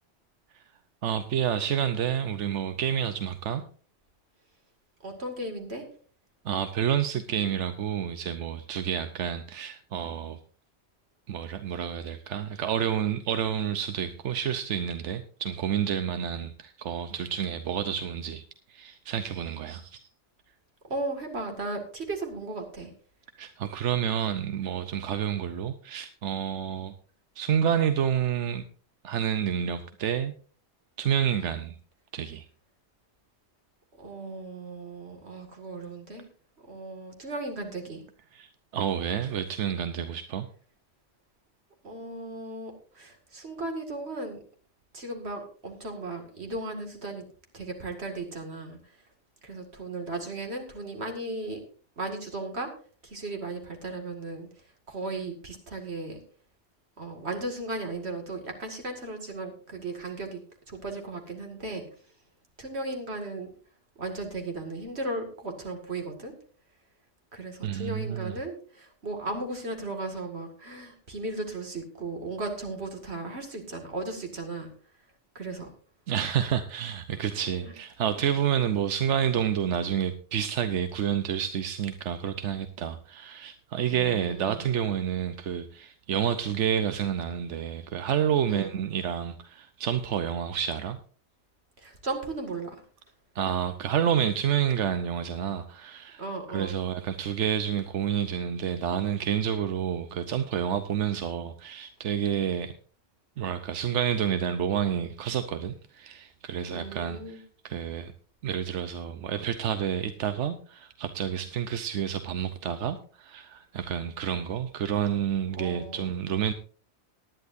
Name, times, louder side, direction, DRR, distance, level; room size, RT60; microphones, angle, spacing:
voice 1, 1.0-3.6 6.4-10.4 11.3-18.4 18.7-20.0 23.4-26.9 27.4-28.6 29.0-30.3 31.0-31.8 32.1-32.4 38.3-38.5 38.7-40.5 67.6-68.4 76.1-91.0 93.3-96.2 96.5-102.7 103.4-108.1 108.4-116.5, right 9 dB, 90° right, 10 dB, 1.1 m, -29 dB
voice 2, 5.0-5.9 20.8-22.9 34.0-36.3 36.6-38.0 41.8-44.4 44.9-47.3 47.5-49.0 49.4-51.6 52.0-52.7 53.0-56.2 57.0-60.4 60.7-61.9 62.6-63.5 64.0-66.3 67.3-74.7 75.3-75.7 77.3-77.7 83.9-84.7 88.5-88.7 91.8-92.8 96.2-96.8 106.7-107.4 115.5-116.1, right 2 dB, 65° right, 3 dB, 2.4 m, -36 dB
19.0 x 10.5 x 2.6 m, 0.40 s
omnidirectional pair, 1.2 m